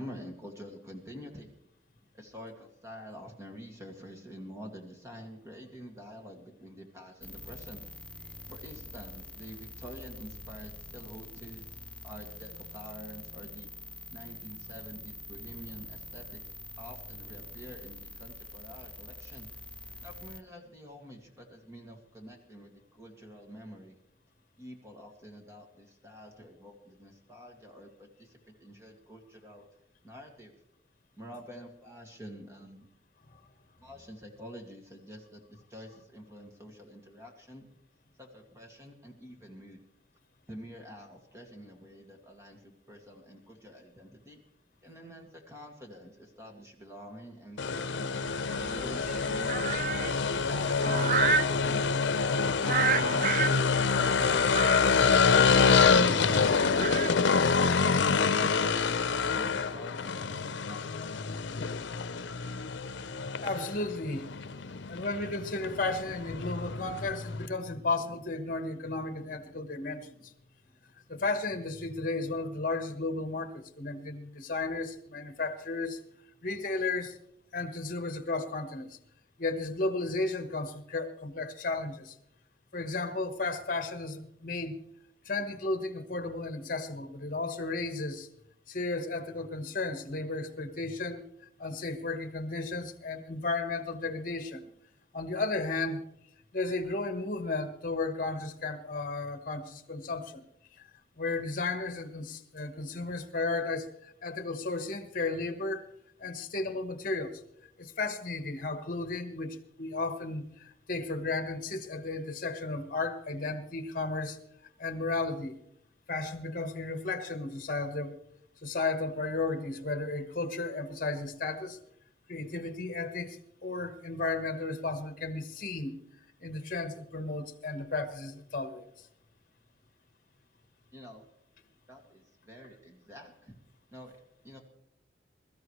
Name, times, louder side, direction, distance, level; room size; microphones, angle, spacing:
voice 1, 0.0-1.5 2.1-7.8 8.5-11.8 12.0-13.7 14.1-16.4 16.8-19.5 20.0-24.0 24.6-29.7 30.0-30.5 31.2-32.9 33.8-37.7 38.2-39.8 40.5-44.4 44.8-48.3 48.8-50.0 57.3-61.1 130.9-131.2 131.9-133.6 133.9-134.6, equal, 15° right, 2.2 m, -48 dB
sound 1, 7.2-20.4, left 2 dB, 5° left, 0.4 m, -45 dB
sound 2, 47.6-67.5, left 5 dB, 90° left, 0.6 m, -27 dB
sound 3, 48.2-57.8, right 5 dB, 50° right, 0.6 m, -33 dB
voice 2, 63.4-64.3 64.9-70.3 71.1-76.0 76.4-77.2 77.5-79.0 79.4-82.1 82.7-84.8 85.2-88.3 88.7-91.2 91.6-94.7 95.1-96.0 96.5-100.4 100.8-100.9 101.2-105.9 106.2-107.4 107.8-114.4 114.8-115.5 116.1-118.2 118.6-121.8 122.3-126.0 126.4-129.1, left 3 dB, 50° left, 1.3 m, -34 dB
22.5 x 13.5 x 3.2 m
head